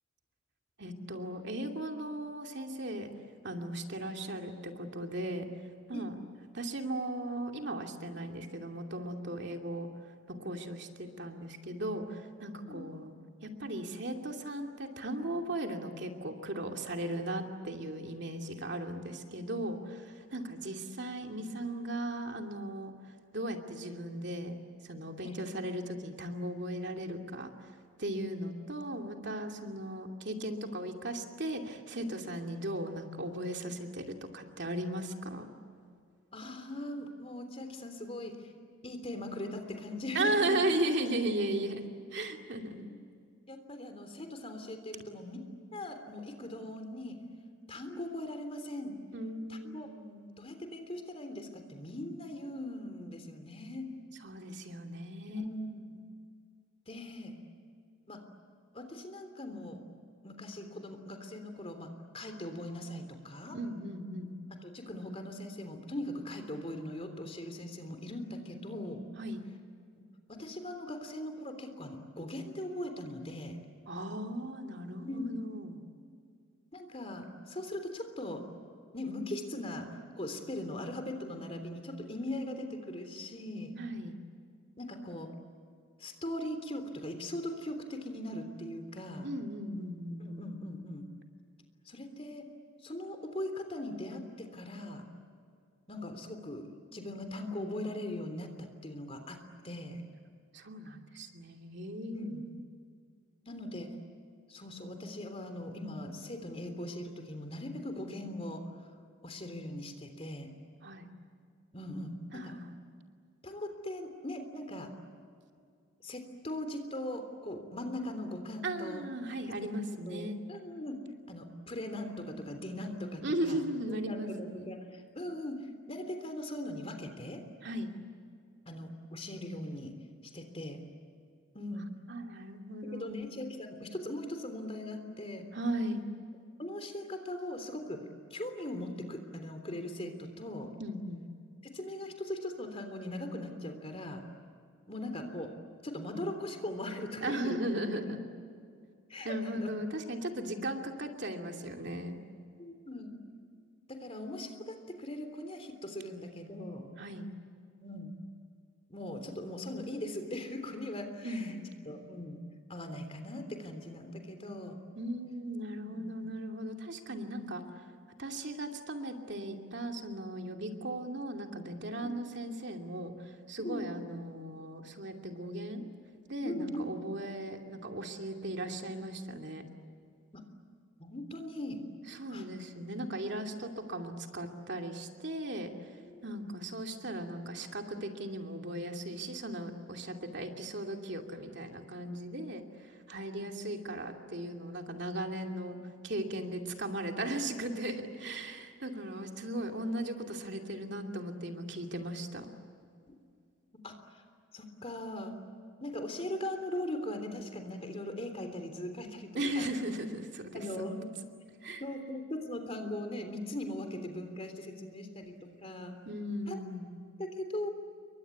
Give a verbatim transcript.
えっと、英語の先生、あの、してらっしゃるってことで、まあ、うん。私も今はしてないんですけど、もともと英語の講師をしてたんですけど、なんかうん。こう、やっぱり生徒さんって単語を覚えるの結構苦労されるなっていうイメージがあるんですけど、なんか実際、みさんが、あの、どうやって自分でその勉強される時に単語を覚えられるかっていうのと、またその経験とかを生かして生徒さんにどうなんか覚えさせてるとかってありますか？ああ、もう千秋さんすごいいいテーマくれたって感じ。ああ、いえいえいえいえ。やっぱりあの生徒さん教えているともうみんなもう幾度に単語覚えられません。う単語ん、どうやって勉強したらいいんですかってみんな言うんですよね。そうですようね。ん。で、まあ私なんかも昔子供学生の頃、まあ、書いて覚えなさいとか、うんうんあと塾の他の先生もとにかく書いて覚えるのよって教える先生もいるんだけど、うん。はい。私はあの学生の頃結構あの語源で覚えたので、ああ、なるほうん、ど。なんかそうするとちょっとね、無機質なこうスペルのアルファベットの並びにちょっと意味合いが出てくるし、はい。なんかこうストーリー記憶とかエピソード記憶的になるっていうか、うんうんうんうんうんうんうん。それでその覚え方に出会ってからなんかすごく自分が単語を覚えられるようになったっていうのがあって、そうなんですね。へえ。うん。なので、そうそう、私はあの今生徒に英語を教える時にもなるべく語源を教えるようにしてて、はい。うんうん、なんかあ単語ってね、なんか接頭辞とこう真ん中の語あ、あ幹とあ、はい、ありますと、ね。うんうん、あのプレなんとかとかディなんとかとかうん、ありなんとかとか、ますね。うんうん、なるべくあのそういうのに分けてはい。あの教えるようにしてて、うん。あ、なるほど。だけどね、千秋さん、一つもう一つ問題があって、はい。この教え方をすごく興味を持ってくあのくれる生徒と、うんうん。説明が一つ一つの単語に長くなっちゃうから、もうなんかこう、ちょっとまどろっこしく思われるとあ かいう、なるほあの、ど。確かにちょっと時間かかっちゃいますよね。うん、だから面白がってくれる子にはヒットするんだけど、はい。うん、もうちょっともうそういうのいいですっていう子にはうん。ちょっと、うん、合わないかなって感じなんだけど、うーん、なるほど、なるほど。確かになんか、私が勤めていた、その予備校のなんかベテランの先生も、すごいあの、そうやって語源で、なんか覚え、なんか教えていらっしゃいましたね。ま、本当に、そうあ、ですね。なんかイラストとかも使ったりして、なんかそうしたらなんか視覚的にも覚えやすいし、そのおっしゃってたエピソード記憶みたいな感じで入りやすいからっていうのをなんか長年の経験でつかまれたらしくて、だからすごい同じことされてるなって思って今聞いてました。あ、そっか。なんか教える側の労力はね、確かになんかいろいろ絵描いたり図描いたりとか、そうです、そうあの、です。そうそう、一つの単語をね、みっつにも分けて分解して説明したりとか、うあっん。たけど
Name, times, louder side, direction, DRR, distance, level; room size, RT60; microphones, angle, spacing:
voice 1, 0.8-3.1 3.4-5.5 5.9-6.2 6.5-9.9 10.3-13.1 13.4-22.9 23.3-24.6 24.8-27.7 28.0-34.0 34.3-35.5 40.1-42.9 49.1-50.3 54.2-55.4 63.5-64.4 69.2-69.4 73.9-75.8 83.8-84.2 89.2-90.5 100.5-102.6 110.8-111.1 112.3-112.7 118.6-120.4 123.2-124.7 127.6-127.9 132.1-133.3 135.5-136.0 140.8-141.2 147.2-148.2 149.2-152.2 157.0-157.3 161.2-161.6 165.0-167.6 168.2-175.9 176.3-179.7 182.1-185.7 186.2-195.8 196.0-202.5 209.4-210.8 211.6-211.8 216.1-216.8, right 1 dB, 55° right, 3 dB, 2.7 m, -37 dB
voice 2, 12.7-13.1 21.4-21.5 25.2-25.5 36.3-38.5 38.8-40.6 43.5-45.4 45.7-47.2 47.7-49.0 49.5-49.9 50.4-53.9 55.3-56.0 56.9-57.4 58.1-58.2 58.7-59.8 60.2-63.6 64.5-69.0 70.3-73.6 75.0-75.4 76.7-78.4 78.9-79.9 80.1-83.7 84.8-85.3 86.0-89.3 90.2-91.1 91.8-92.5 92.8-95.0 95.9-100.0 102.1-102.4 103.5-103.9 104.5-108.6 109.2-110.5 111.7-112.5 113.4-114.9 116.0-119.0 119.6-121.0 121.3-123.6 123.9-127.4 128.7-129.9 130.3-130.8 131.5-131.9 132.9-135.5 136.6-138.0 138.3-140.7 141.6-144.2 144.9-145.5 145.8-147.6 148.0-148.1 149.1-149.7 152.6-153.1 153.9-156.9 157.8-158.1 158.9-161.6 161.8-162.4 162.7-164.8 165.8-166.1 167.4-167.5 171.9-172.1 173.6-173.9 176.4-176.9 180.3-180.4 181.0-181.8 182.3-182.4 186.0-186.2 203.8-204.2 204.5-205.4 205.8-209.7 210.5-211.2 211.8-216.0 216.5-216.6 217.2-217.7, left 1 dB, 30° left, 7 dB, 3.4 m, -40 dB
29.5 x 23.5 x 8.5 m, 2.2 s
head